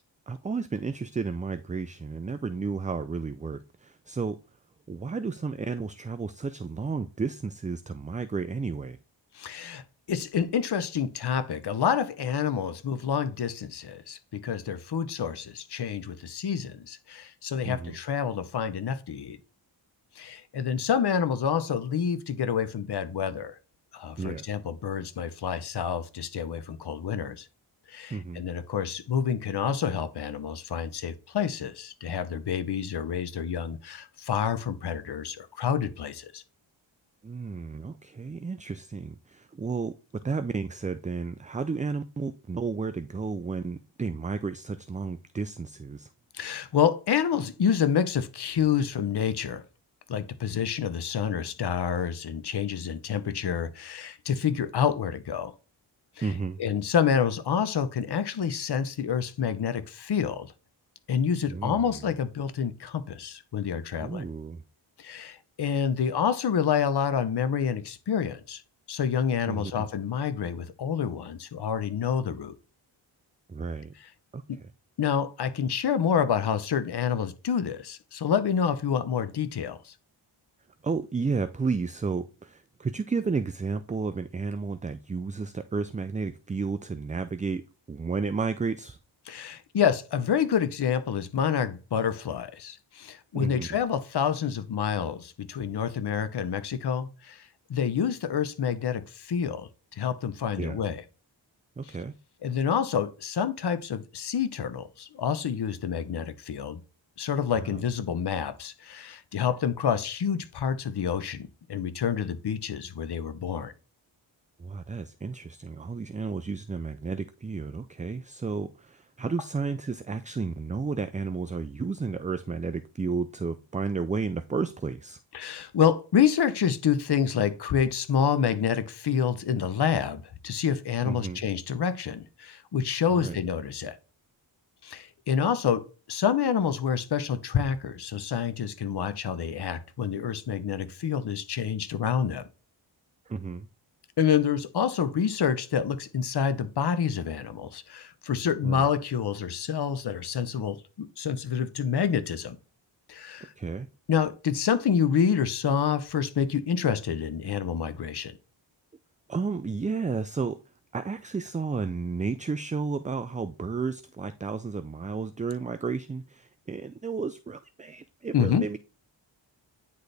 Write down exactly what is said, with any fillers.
I've always been interested in migration and never knew how it really worked. So, why do some animals travel such long distances to migrate anyway? It's an interesting topic. A lot of animals move long distances because their food sources change with the seasons, so they have to Hmm. travel to find enough to eat. And then some animals also leave to get away from bad weather. Uh, for Yeah. example, birds might fly south to stay away from cold winters. Hmm. And then, of course, moving can also help animals find safe places to have their babies or raise their young far from predators or crowded places. Mm, okay, interesting. Well, with that being said, then, how do animals know where to go when they migrate such long distances? Well, animals use a mix of cues from nature, like the position of the sun or stars and changes in temperature, to figure out where to go. Hmm. And some animals also can actually sense the Earth's magnetic field and use it almost Mm. like a built in compass when they are traveling. Ooh. And they also rely a lot on memory and experience. So young animals Hmm. often migrate with older ones who already know the route. Right. Okay. Now, I can share more about how certain animals do this, so let me know if you want more details. Oh, yeah, please. So, could you give an example of an animal that uses the Earth's magnetic field to navigate when it migrates? Yes, a very good example is monarch butterflies. When they Hmm. travel thousands of miles between North America and Mexico, they use the Earth's magnetic field to help them find their Yeah. way. Okay. And then also, some types of sea turtles also use the magnetic field, sort of like Uh, invisible maps, to help them cross huge parts of the ocean and return to the beaches where they were born. wow, that is interesting. All these animals using a magnetic field. Okay. So, how do scientists actually know that animals are using the Earth's magnetic field to find their way in the first place? Well, researchers do things like create small magnetic fields in the lab to see if animals Hmm. change direction, which shows they Right. notice it. And also, some animals wear special trackers so scientists can watch how they act when the Earth's magnetic field is changed around them. Hmm. And then there's also research that looks inside the bodies of animals for certain Right. molecules or cells that are sensible, sensitive to magnetism. Okay. Now, did something you read or saw first make you interested in animal migration? Um, yeah, so I actually saw a nature show about how birds fly thousands of miles during migration, and it was really made it really made Mhm. me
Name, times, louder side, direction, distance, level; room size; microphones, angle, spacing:
voice 1, 0.3-4.4 4.9-9.0 17.6-18.0 24.2-24.4 28.1-28.4 37.2-46.1 56.2-56.6 61.5-62.0 64.0-64.6 69.4-69.9 73.5-73.9 74.3-74.4 80.8-89.0 93.3-93.7 100.6-100.8 101.8-102.2 107.6-107.8 114.6-125.2 131.0-131.4 133.1-133.4 143.3-143.7 148.6-148.9 153.4-153.9 159.3-160.6 160.9-168.8, right 4 dB, 20° right, 0.3 m, -32 dB
voice 2, 9.3-9.8 10.1-19.4 20.2-23.5 23.9-27.5 27.9-36.4 46.3-49.6 50.1-55.5 56.2-56.3 56.6-60.5 61.1-64.2 65.0-68.6 68.9-72.5 74.5-74.6 75.0-79.9 89.3-101.0 102.4-106.8 107.2-113.7 125.3-133.9 134.8-142.4 144.2-152.6 153.1-153.5 154.1-158.3 168.3-168.7, left 7 dB, 55° left, 0.8 m, -28 dB
9.4 x 4.2 x 3.3 m
cardioid pair, 65°, 48 cm